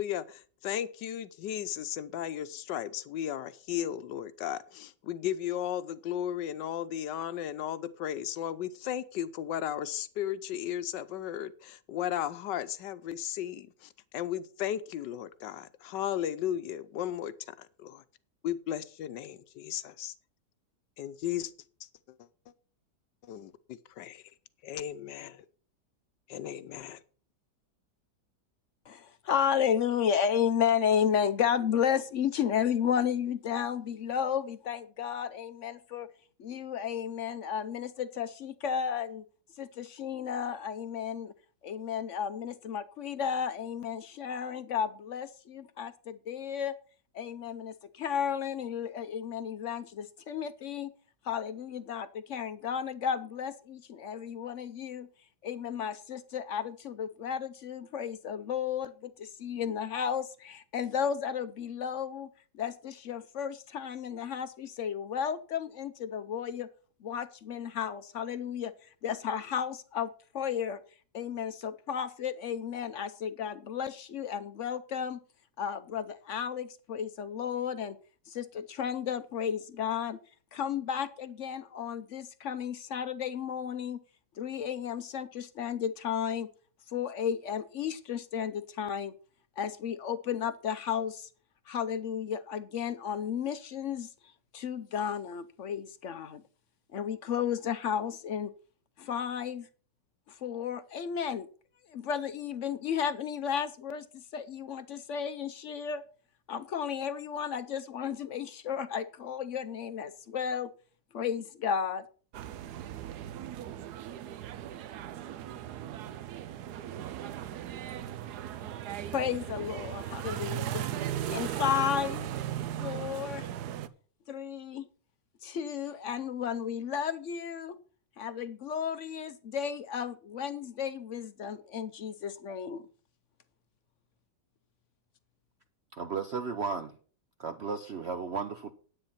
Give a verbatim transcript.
Hallelujah. Thank you, Jesus. And by your stripes, we are healed, Lord God. We give you all the glory and all the honor and all the praise. Lord, we thank you for what our spiritual ears have heard, what our hearts have received. And we thank you, Lord God. Hallelujah. One more time, Lord. We bless your name, Jesus. In Jesus' name we pray. Amen and amen. Hallelujah. Amen. Amen. God bless each and every one of you down below. We thank God. Amen. For you. Amen. Uh, Minister Tashika and Sister Sheena. Amen. Amen. Uh, Minister Marquita. Amen. Sharon. God bless you. Pastor Dear. Amen. Minister Carolyn. Amen. Evangelist Timothy. Hallelujah. Doctor Karen Garner. God bless each and every one of you. Amen, my sister, attitude of gratitude. Praise the Lord. Good to see you in the house. And those that are below, that's this your first time in the house, we say welcome into the Royal Watchman house. Hallelujah. That's our house of prayer. Amen. So, prophet, amen. I say God bless you and welcome. Uh, Brother Alex, praise the Lord. And Sister Trenda, praise God. Come back again on this coming Saturday morning, three a.m. Central Standard Time, four a.m. Eastern Standard Time, as we open up the house, hallelujah, again on missions to Ghana, praise God. And we close the house in five, four, amen. Brother Eben, you have any last words to say you want to say and share? I'm calling everyone. I just wanted to make sure I call your name as well. Praise God. Praise the Lord. Hallelujah. In five, four, three, two, and one. We love you. Have a glorious day of Wednesday wisdom in Jesus' name. God bless everyone. God bless you. Have a wonderful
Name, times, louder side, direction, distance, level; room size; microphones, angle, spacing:
voice 1, 0.0-18.0 18.4-20.1 21.0-21.5 23.2-24.2 24.6-25.4 26.3-27.0, left 11 dB, 90° left, 1.4 m, -35 dB
voice 2, 28.9-36.1 36.4-39.2 39.6-41.3 41.6-46.7 47.1-50.9 51.2-55.1 55.4-62.3 62.5-66.7 67.0-68.7 69.0-70.1 70.3-70.8 71.1-75.2 75.6-78.0 78.3-80.2 80.5-84.0 84.4-86.5 86.9-89.1 89.6-91.3 91.7-94.1 94.5-96.4 96.9-98.5 99.0-99.7 100.3-101.5 101.9-106.0 106.5-110.7 111.1-112.0 119.1-120.9 121.3-122.3 122.8-123.5 124.3-124.8 125.4-127.8 128.2-132.8, left 8 dB, 65° left, 0.8 m, -33 dB
sound 1, 112.3-123.9, right 11 dB, 75° right, 1.2 m, -37 dB
voice 3, 135.9-136.9 137.4-138.7, right 5 dB, 50° right, 0.8 m, -34 dB
9.9 x 8.9 x 5.7 m
omnidirectional pair, 1.8 m